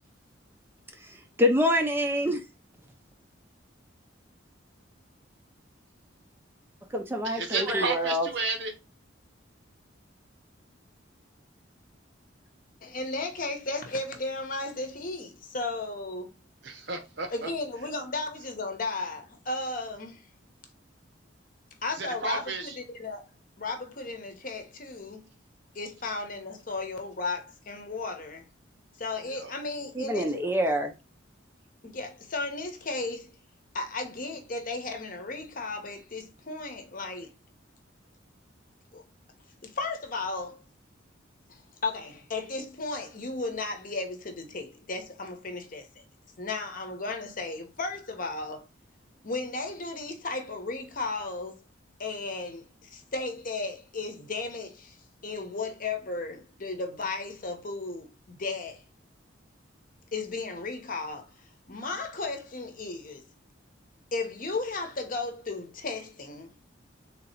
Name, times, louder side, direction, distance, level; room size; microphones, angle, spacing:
voice 1, 1.4-2.4 6.9-8.3 30.0-30.9, left 1 dB, 10° right, 0.6 m, -26 dB
voice 2, 7.2-8.7 16.6-17.5 22.0-22.8 29.3-29.5, right 3 dB, 60° right, 1.0 m, -32 dB
voice 3, 12.8-16.3 17.3-20.3 21.8-23.2 23.6-25.3 25.7-28.5 29.0-30.4 31.8-33.3 33.7-37.3 38.9-39.0 39.6-40.6 41.5-46.0 46.4-48.6 49.2-51.6 52.0-55.0 55.2-58.8 60.1-61.3 61.7-63.2 64.1-66.6, left 3 dB, 45° left, 0.9 m, -35 dB
3.9 x 2.9 x 4.2 m
head